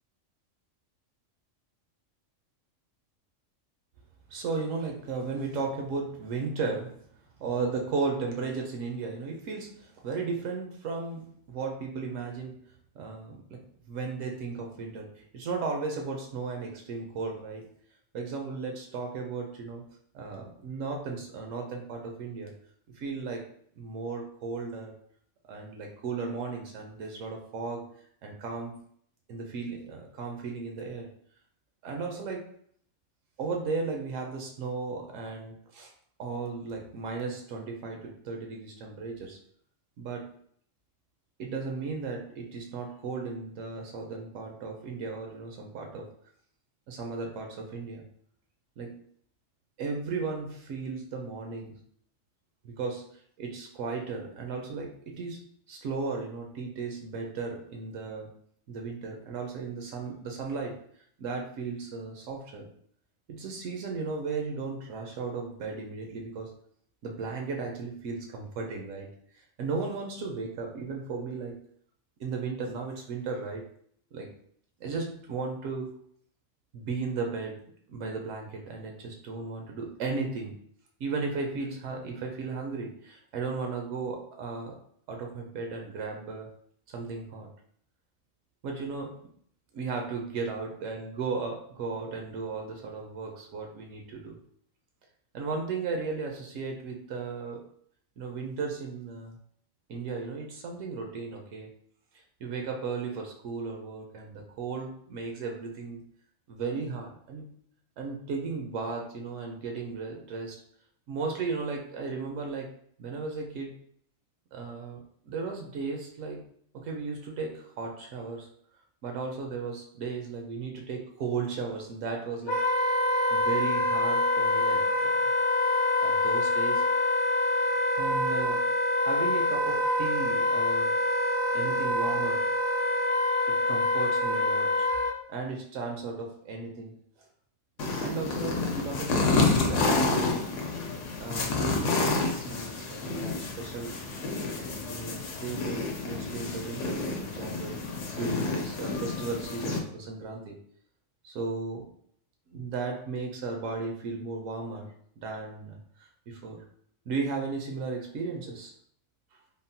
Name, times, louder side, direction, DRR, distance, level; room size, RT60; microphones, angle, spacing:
voice 1, 4.3-7.0 7.4-12.6 12.9-17.7 18.1-22.5 22.9-24.9 25.4-27.9 28.2-28.8 29.3-31.1 31.8-32.5 33.4-35.9 36.2-39.4 40.0-40.3 41.4-46.1 46.9-48.0 48.8-49.0 49.8-51.8 52.6-53.1 53.4-58.3 58.7-60.8 61.2-62.7 63.3-66.5 67.0-69.1 69.6-71.6 72.2-73.6 74.1-74.3 74.8-76.0 76.7-77.6 77.9-80.6 81.0-84.8 85.1-86.5 86.9-87.5 88.6-89.2 89.7-94.4 95.3-97.7 98.2-99.4 99.9-101.7 102.4-106.1 106.5-107.6 108.0-110.6 111.1-112.7 113.0-113.8 114.5-116.5 116.7-118.5 119.0-122.6 123.3-125.2 126.0-126.9 127.9-128.7 129.0-131.0 131.5-132.5 133.5-134.9 135.3-137.0 138.0-140.4 141.2-144.1 144.5-147.8 148.2-150.6 151.2-151.9 152.5-156.6 157.1-158.7, right 4 dB, 80° right, 2 dB, 1.0 m, -35 dB
Wind instrument woodwind instrument, 122.5-135.1, left 1 dB, 50° left, 0.7 m, -26 dB
sound 1, 137.8-149.8, left 3 dB, 75° left, 0.9 m, -29 dB
3.6 x 2.0 x 2.6 m, 0.63 s
omnidirectional pair, 1.3 m